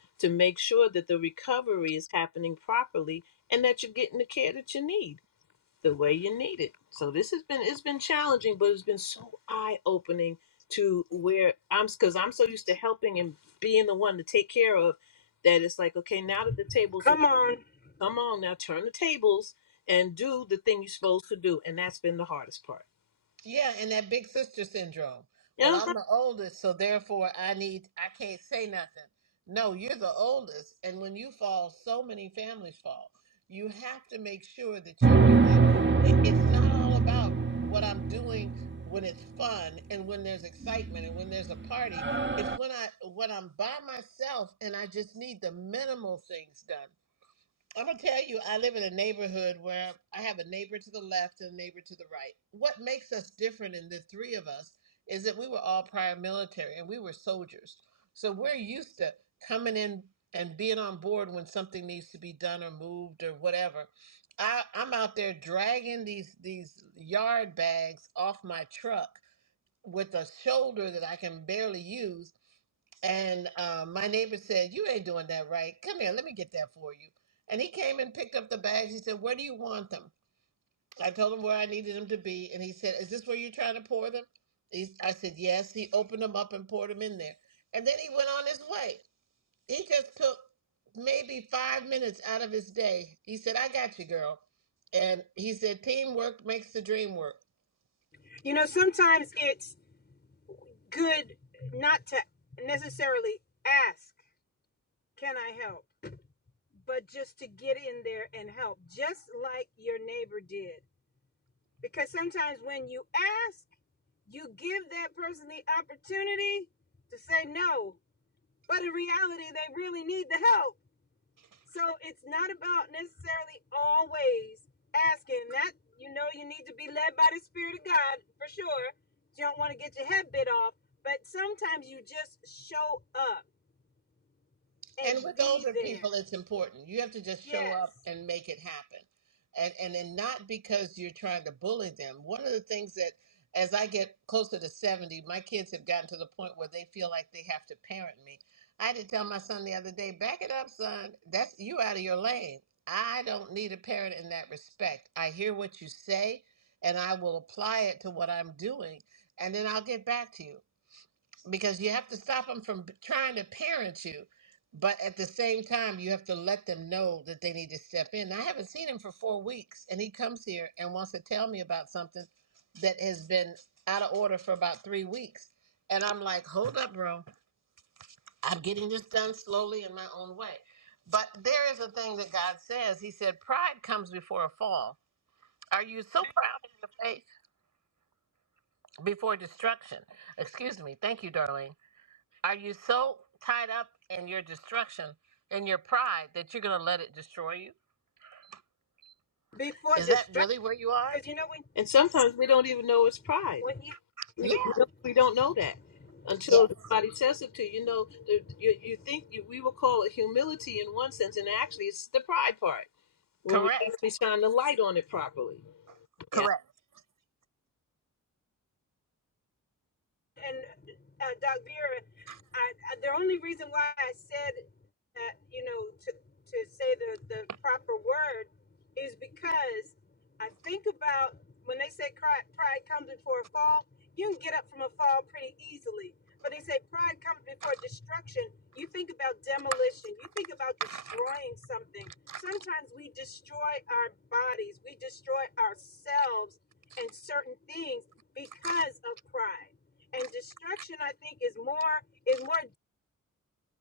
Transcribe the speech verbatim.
to make sure that the recovery is happening properly and that you're getting the care that you need the way you need it. So this has been, it's been challenging, but it's been so eye-opening to where I'm, because I'm so used to helping and being the one to take care of, that it's like, okay, now that the tables are, Come on. come on now, turn the tables and do the thing you're supposed to do. And that's been the hardest part. Yeah, and that big sister syndrome. Well, Uh-huh. I'm the oldest, so therefore I need, I can't say nothing. No, you're the oldest. And when you fall, so many families fall. You have to make sure that you're doing it. It's not all about what I'm doing when it's fun and when there's excitement and when there's a party. It's when I when I'm by myself and I just need the minimal things done. I'm gonna tell you, I live in a neighborhood where I have a neighbor to the left and a neighbor to the right. What makes us different in the three of us is that we were all prior military and we were soldiers. So we're used to coming in and being on board when something needs to be done or moved or whatever. I, I'm out there dragging these these yard bags off my truck with a shoulder that I can barely use. And um, my neighbor said, "You ain't doing that right. Come here, let me get that for you." And he came and picked up the bags. He said, "Where do you want them?" I told him where I needed them to be. And he said, "Is this where you're trying to pour them?" He, I said, "Yes." He opened them up and poured them in there. And then he went on his way. He just took maybe five minutes out of his day. He said, "I got you, girl." And he said, "Teamwork makes the dream work." You know, sometimes it's good not to necessarily ask, can I help? But just to get in there and help, just like your neighbor did. Because sometimes when you ask, you give that person the opportunity to say no. But in reality, they really need the help. So it's not about necessarily always asking. That, you know, you need to be led by the Spirit of God, for sure. You don't want to get your head bit off. But sometimes you just show up and, and with older people, it's important. You have to just show yes. up and make it happen. And, and and not because you're trying to bully them. One of the things that, as I get closer to seventy, my kids have gotten to the point where they feel like they have to parent me. I had to tell my son the other day, back it up, son. That's you out of your lane. I don't need a parent in that respect. I hear what you say, and I will apply it to what I'm doing, and then I'll get back to you. Because you have to stop them from trying to parent you. But at the same time, you have to let them know that they need to step in. I haven't seen him for four weeks, and he comes here and wants to tell me about something that has been out of order for about three weeks. And I'm like, hold up, bro. I'm getting this done slowly in my own way. But there is a thing that God says. He said, pride comes before a fall. Are you so proud of your faith before destruction? Excuse me. Thank you, Darlene. Are you so tied up in your destruction, in your pride, that you're going to let it destroy you? Before Is that really where you are? You know, when, and sometimes we don't even know it's pride. When you, we, yeah. we, don't, we don't know that until yes. somebody says it to you. You know, the, you, you think you, we will call it humility in one sense, and actually it's the pride part. When Correct. We actually shine the light on it properly. Correct. Yeah. And uh, Doc Vera, I, I, the only reason why I said that, you know, to to say the, the proper word is because I think about when they say pride, pride comes before a fall, you can get up from a fall pretty easily. But they say pride comes before destruction. You think about demolition. You think about destroying something. Sometimes we destroy our bodies. We destroy ourselves and certain things because of pride. And destruction, I think, is more is more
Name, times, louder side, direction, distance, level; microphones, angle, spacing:
voice 1, 0.2-3.2 3.5-5.2 5.8-10.4 10.7-13.4 13.6-15.0 15.4-17.1 18.0-19.5 19.9-22.8 25.6-25.9 201.8-203.6 204.4-205.8 206.2-212.9 213.4-215.7 216.3-216.5, left 8 dB, 85° left, 3.6 m, -27 dB
voice 2, 17.0-17.6 98.3-99.7 100.7-102.2 102.6-103.4 103.6-103.9 105.2-106.2 106.9-110.8 111.9-113.5 114.3-116.7 117.3-117.9 118.7-120.7 121.7-124.6 124.9-125.7 126.0-128.9 129.4-130.7 131.0-133.4 135.0-135.9 137.5-137.8 199.5-200.4 201.1-201.6 203.6-203.9 206.1-206.3 220.4-220.9 221.2-222.0 222.5-224.6 225.2-226.2 226.5-228.4 229.0-229.8 230.4-231.4 231.7-233.8 234.2-236.1 236.4-238.5 238.8-239.9 240.4-240.7 241.1-242.1 242.4-245.7 246.1-246.5 247.0-248.0 248.4-249.7 250.1-252.0 252.3-252.8, left 3 dB, 30° left, 4.3 m, -31 dB
voice 3, 23.4-25.2 25.6-29.1 29.5-33.1 33.5-35.6 36.0-37.4 37.6-42.1 42.4-46.9 47.7-54.7 55.1-57.7 58.2-69.1 69.8-72.3 73.0-77.1 77.5-80.1 81.0-84.3 84.7-87.3 87.7-89.0 89.7-90.5 90.9-94.4 94.9-97.4 135.0-139.0 139.5-143.1 143.5-148.4 148.8-152.6 152.9-156.4 156.8-159.0 159.4-160.6 160.9-161.0 161.4-164.3 164.7-172.3 172.7-175.4 175.9-177.2 178.4-184.9 185.7-186.6 187.0-187.2 189.0-191.7 192.4-195.1 195.5-197.7 198.2-198.6 199.0-199.1 200.0-201.2 203.9-204.8 206.5-206.7 213.5-213.8 216.3-216.6 222.3-222.4 237.6-237.7 239.7-239.8 240.8-241.4 242.3-242.6 246.9-247.0 248.6-248.8 250.2-250.3 250.8-250.9, right 7 dB, 75° right, 4.2 m, -33 dB
sound 1, 35.0-38.9 40.7-41.2 41.6-41.7 42.0-42.6, right 4 dB, 35° right, 1.7 m, -23 dB
cardioid pair, 80°, 32 cm